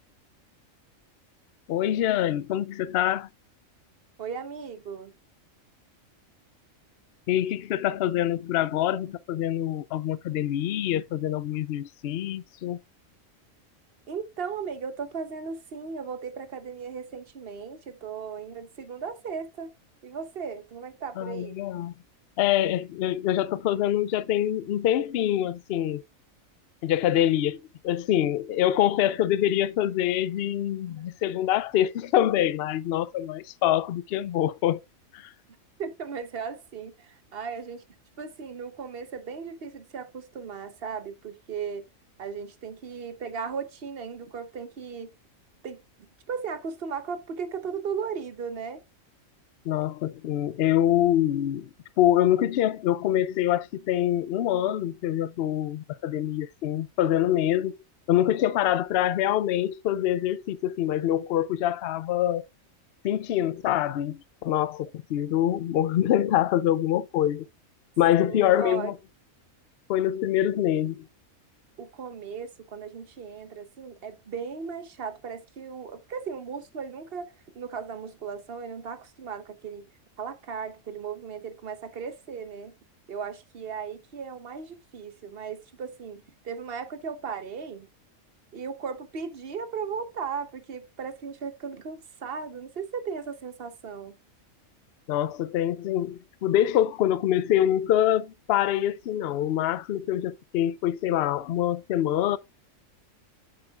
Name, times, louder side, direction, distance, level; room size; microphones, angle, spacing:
voice 1, 1.7-3.3 7.3-12.8 21.2-21.9 22.4-26.0 26.8-34.8 35.1-35.3 49.7-51.7 52.0-57.7 58.1-62.4 63.0-67.5 68.0-68.9 69.9-71.1 95.1-102.4, left 12 dB, 60° left, 0.7 m, -25 dB
voice 2, 4.2-5.1 14.1-19.7 20.0-21.6 30.9-31.1 35.8-37.8 38.2-41.9 42.2-45.1 45.6-45.8 46.3-48.8 68.2-68.9 71.8-79.9 80.2-82.7 83.1-87.9 88.5-94.2, right 6 dB, 50° right, 1.0 m, -36 dB
7.9 x 7.5 x 2.4 m
omnidirectional pair, 1.4 m